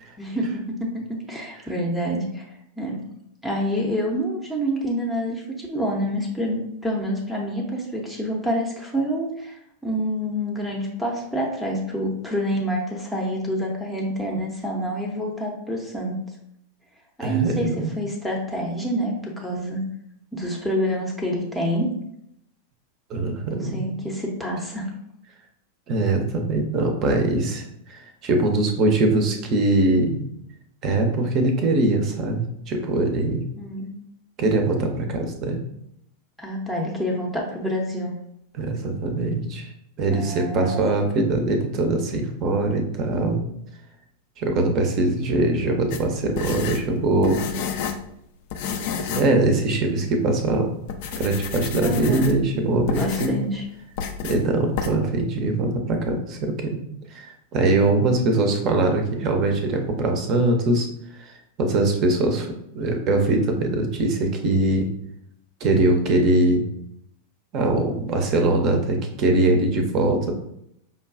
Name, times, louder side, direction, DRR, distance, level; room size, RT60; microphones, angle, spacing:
voice 1, 0.2-2.4 2.8-3.0 3.4-9.5 9.8-16.2 17.2-17.7 18.0-19.8 20.3-21.9 23.4-24.9 33.6-33.9 36.4-38.1 40.1-40.9 51.8-52.3 52.9-53.6, equal, 5° left, -2 dB, 0.7 m, -27 dB
voice 2, 17.2-17.9 23.1-23.9 25.9-30.2 30.8-33.4 34.4-35.6 38.5-39.7 40.0-43.4 44.4-47.5 49.0-50.7 51.2-53.4 54.2-56.8 57.1-60.9 61.2-61.3 61.6-64.9 65.6-66.7 67.5-70.3, right 2 dB, 35° right, 4 dB, 0.6 m, -22 dB
sound 1, 45.9-48.1 48.5-49.4 49.7-49.8 50.4-50.6 50.9-52.5 52.9-53.4 54.0-54.4 54.8-54.9, left 7 dB, 50° left, 0.4 m, -30 dB
5.1 x 2.2 x 2.5 m, 0.75 s
figure-of-eight pair, 90°, 0 cm